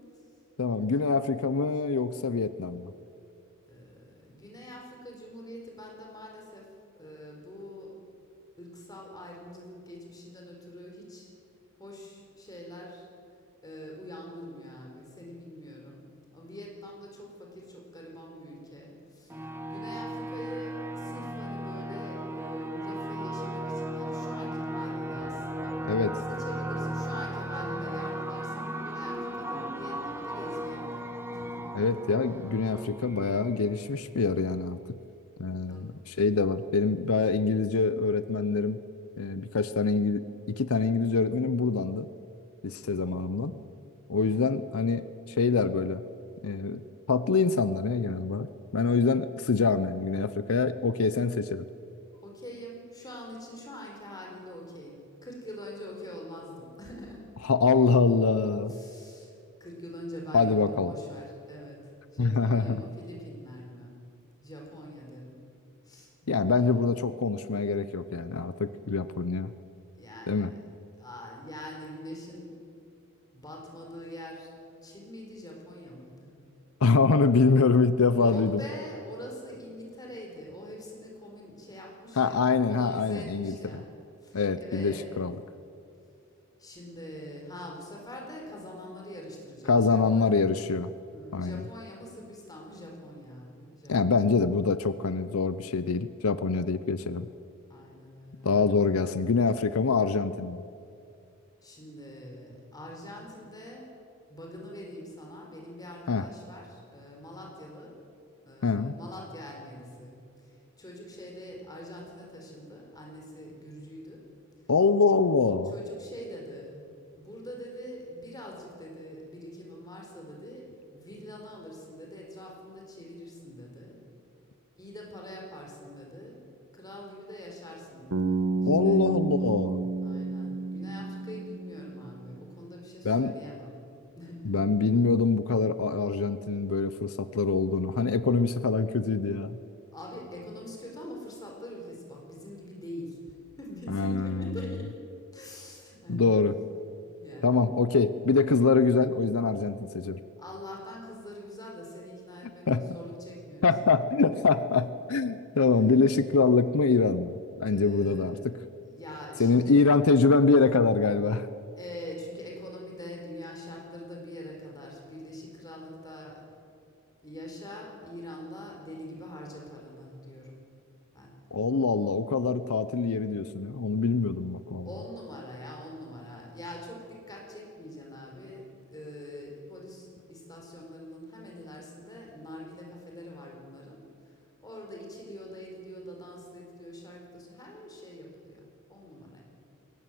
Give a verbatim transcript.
Tamam. Güney Afrika mı yoksa Vietnam mı? Ee, Güney Afrika Cumhuriyeti bende maalesef e, bu ırksal ayrımcılık geçmişinden ötürü hiç hoş şeyler e, uyandırmıyor abi. Seni bilmiyorum. O Vietnam da çok fakir, çok gariban bir ülke. Güney Afrika'yı sırf hani böyle e, refah yaşamak için hani şu anki haliyle aslında Evet. seçebilirsin. Şu anki haline yer dilersen Güney Afrika'da, Vietnam'da gezmeyi Evet ya, Güney Afrika bayağı gelişmiş bir yer yani artık. tabii. Ee, şey de var. Benim bayağı İngilizce öğretmenlerim, e, birkaç tane İngiliz, iki tane İngilizce öğretmenim buradandı lise zamanımdan. O yüzden hani şeyler böyle e, tatlı insanlar ya genel olarak. Ben o yüzden sıcağım yani Güney Afrika'ya. Okey, sen seçelim. Okeyim. Şu an için şu anki halinde okeyim. kırk yıl önce okey olmazdım. Ha, Allah Allah. kırk yıl önce ben Hadi yokum, bakalım. boş ver. Evet. Japonya mı, Filipinler mi? Japonya derim. Yani bence burada çok konuşmaya gerek yok yani artık Japonya, değil mi? Yani aa, yani güneşin batmadığı yer Çin miydi, Japonya mıydı? Onu bilmiyorum, ilk defa Yok be, duydum. orası İngiltere'ydi. O hepsini komün şey yapmış Ha ya, aynen, ha kolonize aynen, etmiş İngiltere. ya. Evet, Birleşik Evet. Krallık. Şimdi ha bu sefer de kazananları yarıştıracağız değil mi? Kazananlar yarışıyor. Hmm, Aynen. Japonya mı Sırbistan mı? Japonya abi. Yani Japonya. bence de burada çok hani zor bir şey değil. Japonya deyip geçelim. Aynen öyle. Daha zor gelsin. Güney Afrika mı Arjantin mi? Şimdi Arjantin'de bug'ını vereyim sana. Benim bir He. arkadaş var. e, Malatyalı. e, He. Malatya Ermenisi. Çocuk şeyde Arjantin'e taşındı. Annesi Gürcüydü. Allah Allah. Çocuk şey dedi. Burada dedi birazcık dedi birikimin varsa dedi villanı alırsın dedi. Etrafında çevirirsin dedi. İyi de para yaparsın dedi. Kral gibi de yaşarsın dedi. Allah İşte Allah. aynen. Güney Afrika'yı bilmiyorum abi. O konuda bir şey Ben söyleyemem. ben bilmiyordum bu kadar A- Arjantin'in böyle fırsatları olduğunu. Hani ekonomisi falan kötüydü ya. Abi ekonomisi kötü ama fırsatlar ülkesi bak. Bizim gibi değil. Bizim gibi değil. Hmm, Hani doğru. yani. Tamam, okey. Bir de kızları güzel. O yüzden Arjantin seçerim. Allah'tan kızları güzel de seni ikna etmekte zorluk çekmiyoruz. Tamam. Birleşik Krallık mı İran mı? Bence burada da Ee, artık. ya Senin şimdi İran tecrüben bir yere kadar galiba. e, çünkü ekonomi de dünya şartları da bir yere kadar. Birleşik Krallık'ta yaşa, İran'da deli gibi harca paranı diyorum ben. Allah Allah, o kadar tatil yeri diyorsun ya. Onu bilmiyordum bak vallahi. On numara ya, on numara. Ya çok dikkat çekmeyeceksin abi. Ee, polis istasyonlarının hemen ilerisinde nargile kafeleri var bunların. Orada içiliyor da ediliyor da dans ediliyor, şarkı da her şey yapılıyor. On numara ya.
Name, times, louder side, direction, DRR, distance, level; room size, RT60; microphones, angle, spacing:
voice 1, 0.6-2.9 25.9-26.1 31.7-34.8 35.4-38.8 39.2-42.1 42.6-43.5 44.1-46.0 46.4-46.8 47.1-48.5 48.7-51.6 57.4-58.7 60.3-60.9 62.2-62.8 66.3-69.5 70.3-70.5 76.8-78.6 82.2-83.5 84.3-85.4 89.7-90.9 91.3-91.6 93.9-97.3 98.4-100.6 106.1-106.2 108.6-108.9 114.7-115.7 128.7-129.8 133.0-133.3 134.4-139.6 143.9-144.6 146.1-146.5 147.4-150.2 152.7-152.8 153.6-158.5 159.4-161.5 171.5-174.9, left 4 dB, 85° left, 14 dB, 0.7 m, -25 dB
voice 2, 3.7-6.7 7.0-8.0 8.6-11.3 11.8-13.1 13.6-19.4 19.7-31.7 35.7-36.0 42.8-43.8 44.1-44.7 52.2-57.2 58.7-63.9 64.4-65.5 65.8-66.1 66.4-66.8 69.9-70.6 71.0-72.5 73.3-74.5 74.8-76.3 78.1-83.9 84.2-85.2 86.6-90.3 91.1-94.2 97.7-98.6 101.6-103.9 104.3-108.0 108.4-114.3 115.6-116.8 117.1-124.0 124.8-126.4 126.7-129.0 130.0-133.8 134.2-134.7 139.9-143.2 143.6-144.9 145.3-146.4 147.1-147.7 150.4-153.7 155.7-156.3 157.7-158.5 158.8-159.7 161.8-166.4 167.2-170.6 171.1-171.3 174.8-189.4, left 1 dB, 20° left, 0 dB, 4.5 m, -44 dB
sound 1, 19.3-34.6, right 1 dB, 10° right, 1.2 m, -36 dB
Bass guitar, 128.1-132.2, right 3 dB, 90° right, 1.7 m, -30 dB
21.5 x 18.0 x 9.3 m, 2.5 s
head